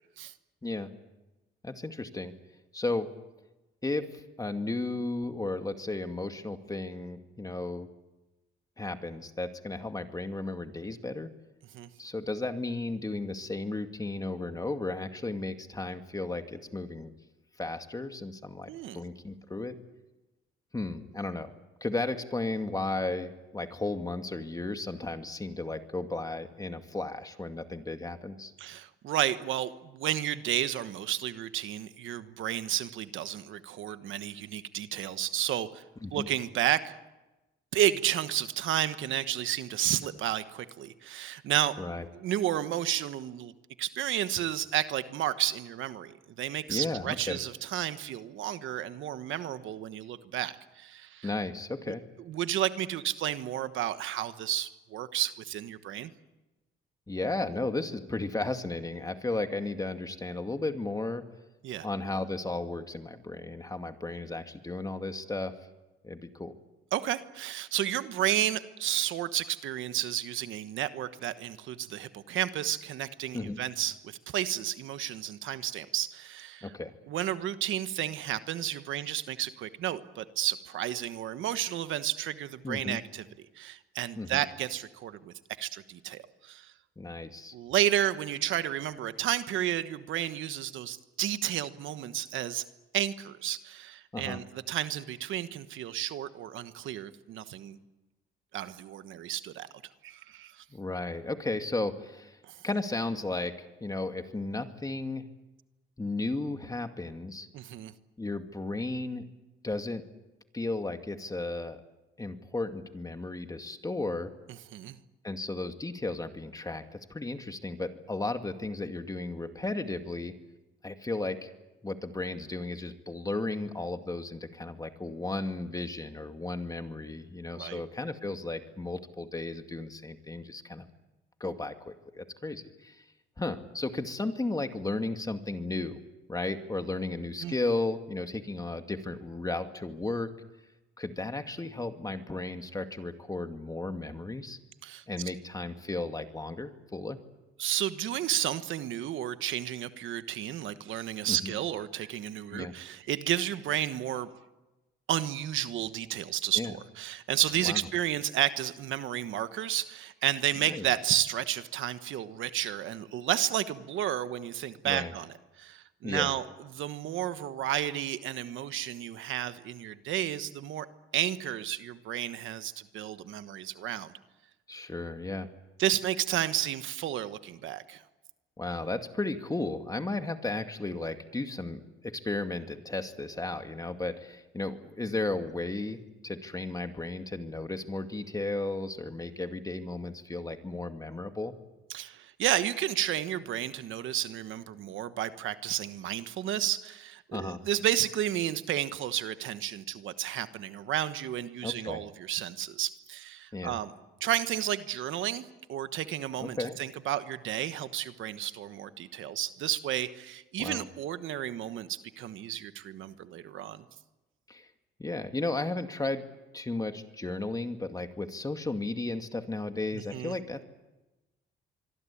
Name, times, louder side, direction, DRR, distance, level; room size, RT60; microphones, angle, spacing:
voice 1, 1.6-2.3 2.7-3.1 3.8-7.9 8.8-11.3 12.0-17.1 17.6-19.8 20.7-21.5 21.8-28.5 36.0-36.3 41.8-42.1 46.7-47.4 51.2-52.0 57.1-61.2 61.8-65.6 66.0-66.6 73.3-73.6 76.6-76.9 82.6-83.0 84.2-84.4 87.0-87.5 94.1-94.4 100.7-103.6 103.8-105.3 106.0-107.5 108.2-109.2 109.6-110.0 110.5-111.8 112.2-114.3 115.2-120.4 120.8-121.5 121.8-130.9 131.4-133.0 133.4-136.0 136.3-140.3 141.0-144.6 145.1-147.2 151.3-151.5 152.5-152.7 156.6-156.7 157.6-157.8 160.6-160.9 164.8-165.1 166.0-166.3 174.7-175.5 178.6-191.5 197.3-197.6 201.6-202.0 203.5-203.8 206.4-206.8 210.6-210.8 214.5-214.7 215.0-216.3 216.5-220.6, left 2 dB, 20° left, 7 dB, 2.3 m, -34 dB
voice 2, 18.7-19.0 28.6-35.8 36.1-37.0 37.7-41.7 42.1-43.5 43.8-46.1 46.4-51.3 52.3-56.1 61.6-61.9 66.9-76.7 77.1-83.2 83.6-86.7 87.5-92.6 92.9-97.8 98.5-99.7 100.0-100.6 102.5-102.6 107.5-107.9 114.7-115.0 127.5-127.8 137.4-137.5 144.8-145.0 147.6-154.3 155.1-166.4 166.7-170.9 171.1-174.1 175.8-178.0 191.9-203.9 204.2-213.8 219.9-220.3, right 12 dB, 80° right, 12 dB, 1.2 m, -32 dB
25.5 x 22.5 x 8.6 m, 1.0 s
cardioid pair, 90°, 20 cm